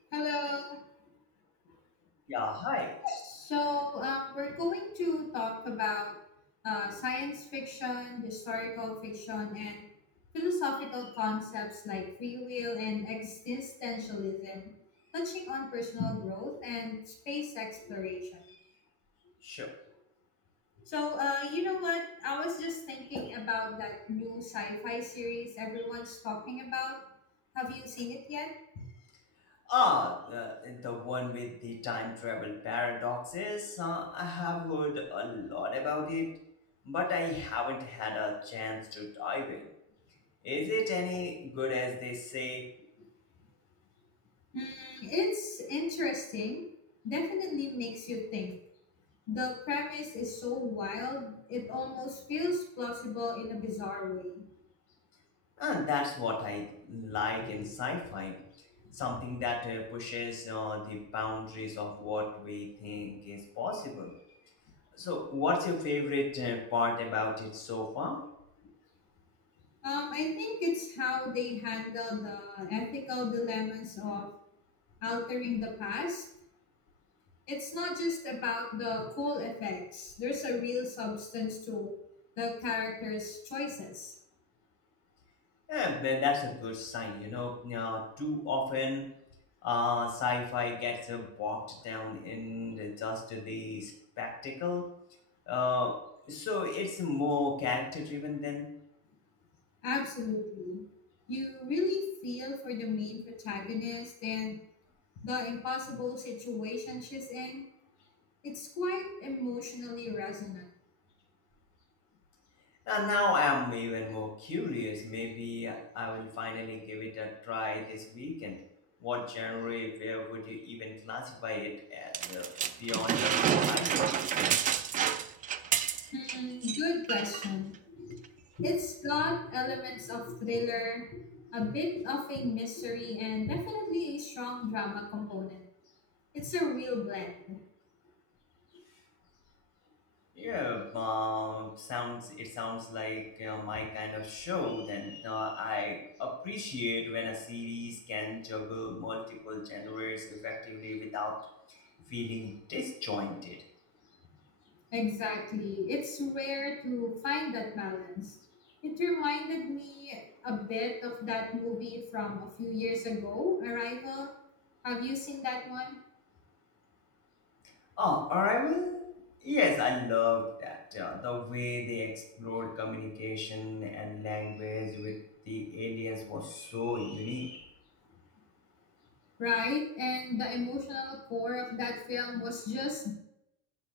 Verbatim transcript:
Hello. Yeah, hi. So um, we're going to talk about uh, science fiction, historical fiction, and philosophical concepts like free will and existentialism, touching on personal growth and space exploration. Sure. So, uh, you know what? I was just thinking about that new sci fi series everyone's talking about. Have you seen it yet? Ah, the, the one with the time travel paradoxes. Uh, I have heard a lot about it, but I haven't had a chance to dive in. Is it any good as they say? Mm, it's interesting. Definitely makes you think. The premise is so wild, it almost feels plausible in a bizarre way. And that's what I like in sci fi. Something that uh, pushes uh, the boundaries of what we think is possible. So, what's your favorite uh, part about it so far? Um, I think it's how they handle the ethical dilemmas of altering the past. It's not just about the cool effects, there's a real substance to the characters' choices. Yeah, then that's a good sign. You know, uh, too often uh, sci-fi gets uh, bogged down in the- just the spectacle. Uh, so it's more character-driven then. Absolutely. You really feel for the main protagonist and the impossible situation she's in. It's quite emotionally resonant. And now I am even more curious. Maybe I will finally give it a try this weekend. What genre where would you even classify it as uh, beyond just sci-fi? Hmm, good question. It's got elements of thriller, a bit of a mystery, and definitely a strong drama component. It's a real blend. Yeah, um, sounds it sounds like uh, my kind of show. Then uh, I appreciate when a series can juggle multiple genres effectively without feeling disjointed. Exactly. It's rare to find that balance. It reminded me a bit of that movie from a few years ago, Arrival. Have you seen that one? Oh, Arrival? Yes, I loved that. Uh, the way they explored communication and language with the aliens was so unique. Right? And the emotional core of that film was just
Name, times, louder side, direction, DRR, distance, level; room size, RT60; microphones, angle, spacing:
voice 1, 0.1-0.8 3.0-6.2 6.6-9.8 10.3-14.6 15.1-17.0 17.3-18.2 20.9-26.9 27.5-28.5 44.5-46.6 47.0-48.5 49.3-54.3 58.8-58.9 69.8-74.2 75.0-76.2 77.5-81.9 82.4-84.1 99.8-100.8 101.3-104.6 105.2-107.6 108.4-110.7 126.1-127.7 128.6-131.1 131.5-135.6 136.3-137.6 154.9-158.4 158.8-164.3 164.8-166.0 179.4-183.1, left 4 dB, 75° left, 2 dB, 4.0 m, -35 dB
voice 2, 2.3-2.9 19.4-19.7 29.7-36.3 36.8-39.6 40.4-42.6 55.6-58.3 58.9-64.1 65.0-68.2 85.7-89.0 89.6-93.9 94.2-94.8 95.5-95.9 96.3-98.6 112.9-118.6 119.0-122.5 122.8-124.1 127.9-128.1 128.6-128.7 129.1-129.7 130.2-130.3 131.1-131.5 132.0-132.1 140.4-151.3 151.7-151.8 152.1-153.6 168.0-169.0 169.4-172.1 172.4-175.2 175.5-177.6, left 4 dB, 55° left, 2 dB, 3.9 m, -34 dB
sound 1, 122.1-126.4 126.6-126.8 127.1-127.5 128.2-128.3, right 8 dB, 25° right, 0.4 m, -29 dB
17.5 x 7.1 x 2.2 m, 0.77 s
cardioid pair, 170°, 35 cm